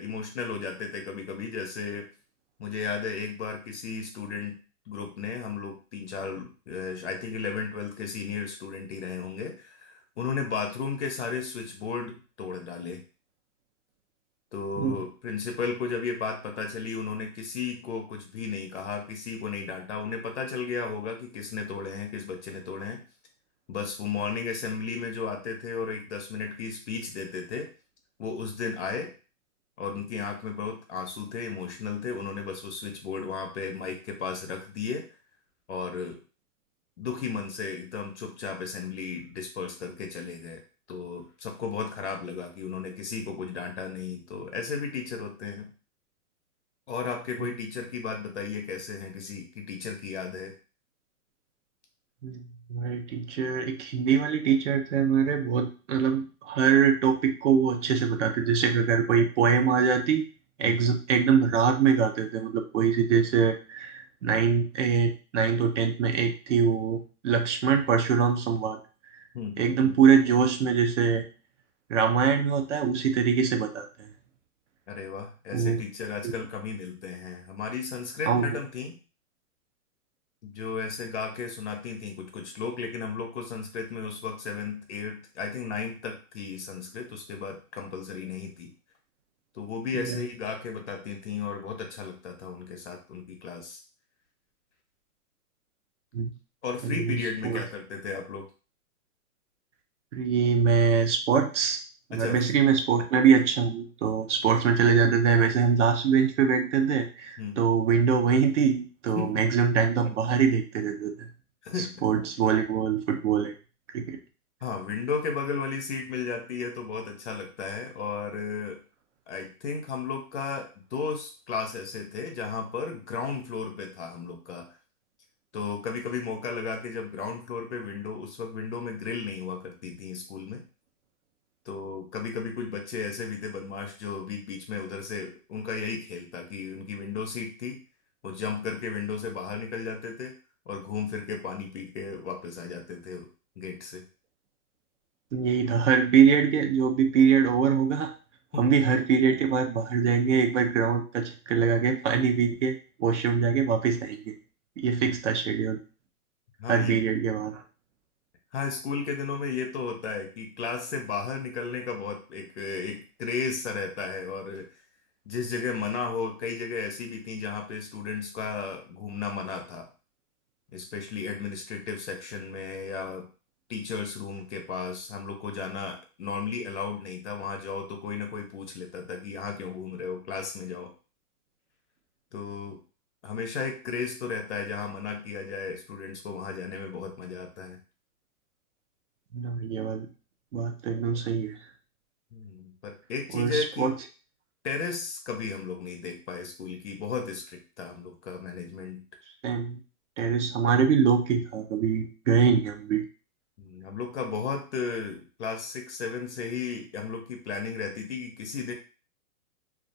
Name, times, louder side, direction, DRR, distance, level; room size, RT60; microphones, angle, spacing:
voice 1, 0.0-2.1 2.6-4.6 4.9-13.0 14.5-23.0 23.7-27.7 28.2-29.1 29.8-35.0 35.7-36.2 37.0-40.6 40.9-45.7 46.9-50.5 60.6-60.8 69.3-70.0 74.9-79.0 80.4-88.7 89.5-93.8 96.6-98.5 102.1-102.4 107.4-107.7 109.2-109.4 111.6-112.2 114.6-118.8 119.3-124.7 125.5-130.6 131.7-137.8 138.2-140.3 140.7-143.3 143.6-144.0 148.5-148.6 155.0-155.2 156.6-157.0 158.5-164.7 165.3-169.9 170.7-173.3 173.7-180.9 182.3-182.8 183.2-187.8 192.3-193.9 194.6-199.0 203.6-208.7, left 5 dB, 50° left, 4 dB, 0.5 m, -34 dB
voice 2, 52.2-60.2 60.6-68.8 69.6-71.2 71.9-73.9 75.5-75.8 76.2-76.3 78.3-78.5 90.1-90.2 96.1-96.3 96.8-97.2 97.4-97.6 100.1-101.8 102.1-111.3 112.0-113.5 113.9-114.2 145.3-148.1 148.6-154.3 154.8-155.8 156.7-157.6 189.3-190.1 190.5-191.5 193.3-193.9 199.4-199.8 200.2-203.0, right 6 dB, 55° right, 5 dB, 0.5 m, -23 dB
2.4 x 2.1 x 2.6 m, 0.35 s
hypercardioid pair, 160°, 45 cm